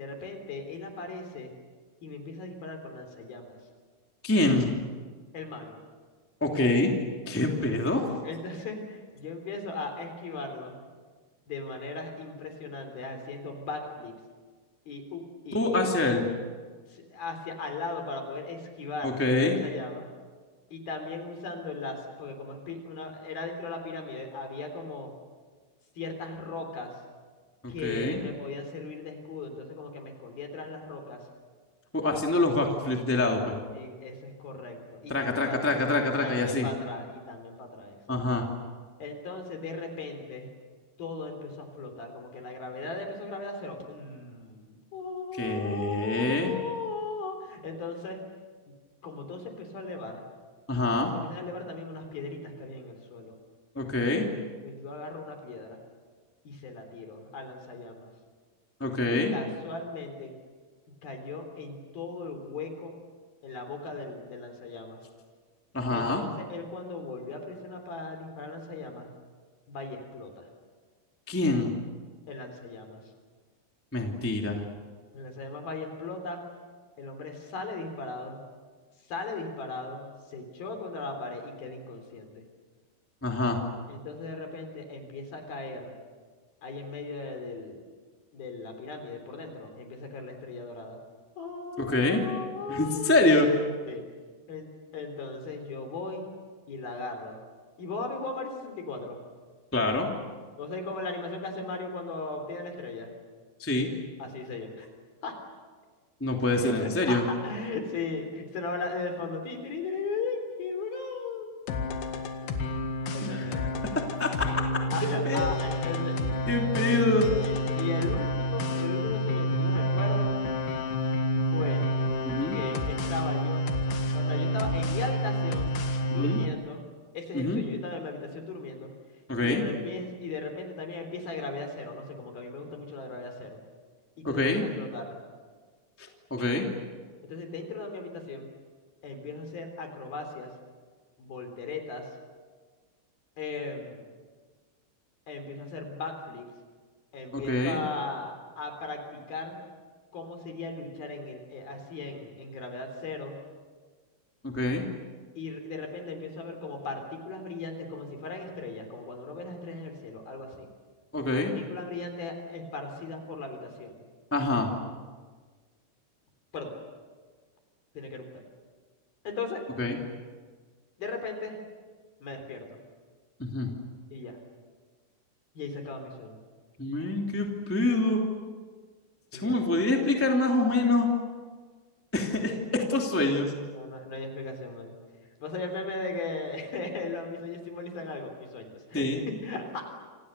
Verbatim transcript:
De repente, él aparece y me empieza a disparar con lanzallamas. ¿Quién? El malo. Ok, ¿qué pedo? Entonces, yo empiezo a esquivarlo de maneras impresionantes, haciendo backflips. Y, uh, y ¿Tú hacia él? Hacia al lado para poder esquivar. Ok. Y también usando las, porque como una, era dentro de la pirámide, había como ciertas rocas okay. que me podían servir de escudo, entonces como que me escondía detrás de las rocas. Uh, haciendo los backflips de lado. Pues. Eso es correcto. Traca, traca, traca, traca, traca, y así. Para atrás, y también para atrás. Ajá. Entonces de repente todo empezó a flotar, como que la gravedad empezó a gravedad cero. ¿Qué? Entonces, como todo se empezó a elevar, Ajá. empezó a elevar también unas piedritas que había en el suelo. Ok. Yo agarro una piedra y se la tiro a lanzallamas. Ok. Y casualmente cayó en todo el hueco en la boca del, del lanzallamas. Ajá. Entonces él cuando volvió a presionar para disparar lanzallamas, va y explota. ¿Quién? El lanzallamas. Mentira. El lanzallamas va y explota, el hombre sale disparado, sale disparado, se choca contra la pared y queda inconsciente. Ajá. Entonces de repente empieza a caer ahí en medio de, de, de la pirámide, por dentro, empieza a caer la estrella dorada. Ok. ¿En serio? Sí. Entonces yo voy y la agarro. ¿Y vos habéis jugado Mario sesenta y cuatro? Claro. ¿Vos sabés cómo la animación que hace Mario cuando obtiene la estrella? Sí. Así se llama. No puede ser, ¿en serio? Sí, se lo verá desde el fondo. ¡Qué pedo! Y el último, el último que yo me acuerdo fue uh-huh. que estaba yo, cuando yo estaba en mi habitación uh-huh. durmiendo, ese es el uh-huh. sueño, yo estaba en mi habitación durmiendo, okay. y, y de repente también empieza a gravedad cero, no sé, como que a mí me gusta mucho la gravedad cero. Y okay. comienza a explotar. Ok. Entonces dentro de mi habitación empiezo a hacer acrobacias, volteretas, eh, empiezo a hacer backflips, empiezo okay. a, a practicar cómo sería luchar en, en, así en, en gravedad cero. Ok. Y de repente empiezo a ver como partículas brillantes, como si fueran estrellas, como cuando uno ve las estrellas en el cielo, algo así. Ok. Partículas brillantes esparcidas por la habitación. Ajá. Perdón. Tiene que eructar. Entonces, okay. de repente, me despierto. Uh-huh. Y ya. Y ahí se acaba mi sueño. Man, qué pedo. ¿Me podría explicar más o menos estos sueños? No, no, no hay explicación, man. ¿Vos sabés el meme de que los mis sueños simbolizan algo? Mis sueños. Sí.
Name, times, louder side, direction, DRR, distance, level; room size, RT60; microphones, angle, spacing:
voice 1, 0.0-1.5 2.0-3.6 5.3-5.8 8.2-10.9 11.5-14.1 14.9-15.9 16.9-20.1 20.7-25.1 26.0-27.0 27.7-31.2 33.7-35.6 36.0-38.2 39.0-40.5 41.0-48.2 49.0-50.2 51.1-53.4 54.6-55.8 56.5-58.1 59.1-60.3 61.0-62.9 63.4-65.0 65.9-69.1 69.7-70.5 72.3-73.0 75.1-76.4 77.0-78.4 79.0-82.4 83.9-86.0 86.6-87.8 88.3-91.0 91.4-93.1 93.9-94.1 94.5-96.2 96.7-97.4 97.8-99.2 100.6-103.1 104.2-104.9 105.2-105.3 106.6-111.5 113.1-113.7 114.9-116.6 117.4-120.4 121.5-121.9 122.5-123.6 124.1-125.8 126.1-126.8 127.1-128.9 129.4-133.6 134.2-135.2 137.3-138.5 139.0-140.5 141.2-142.1 143.4-144.1 145.3-146.5 147.1-149.6 150.1-153.4 155.4-160.7 161.5-164.0 166.5-166.7 168.0-168.4 169.3-169.6 171.0-171.6 172.2-172.8 174.1-174.4 175.6-176.4 179.3-179.6 183.7-184.9 185.4-189.1 189.4-189.8, left 3 dB, 55° left, 5 dB, 5.3 m, -37 dB
voice 2, 4.2-4.7 6.4-6.9 7.2-8.1 15.5-16.2 19.0-19.6 27.6-28.2 31.9-33.5 35.1-36.7 38.1-38.5 45.4-46.5 50.7-51.1 53.7-54.3 58.8-59.3 65.7-66.2 71.3-71.7 73.9-74.6 83.2-83.6 91.8-92.2 92.7-93.5 99.7-100.1 103.6-103.9 106.2-107.2 113.2-113.5 113.9-114.6 115.0-115.5 116.5-117.3 122.2-122.6 126.1-126.4 127.3-127.6 129.3-129.6 134.2-134.6 136.0-136.7 147.3-147.8 154.4-154.9 161.1-161.6 164.3-164.7 169.8-170.0 173.4-173.7 176.8-178.2 179.3-181.1 182.1-183.5 188.9-189.2, left 2 dB, 5° left, 1 dB, 1.7 m, -26 dB
sound 1, 111.7-126.5, left 1 dB, 85° left, 4.2 m, -29 dB
29.0 x 26.5 x 6.8 m, 1.5 s
omnidirectional pair, 5.1 m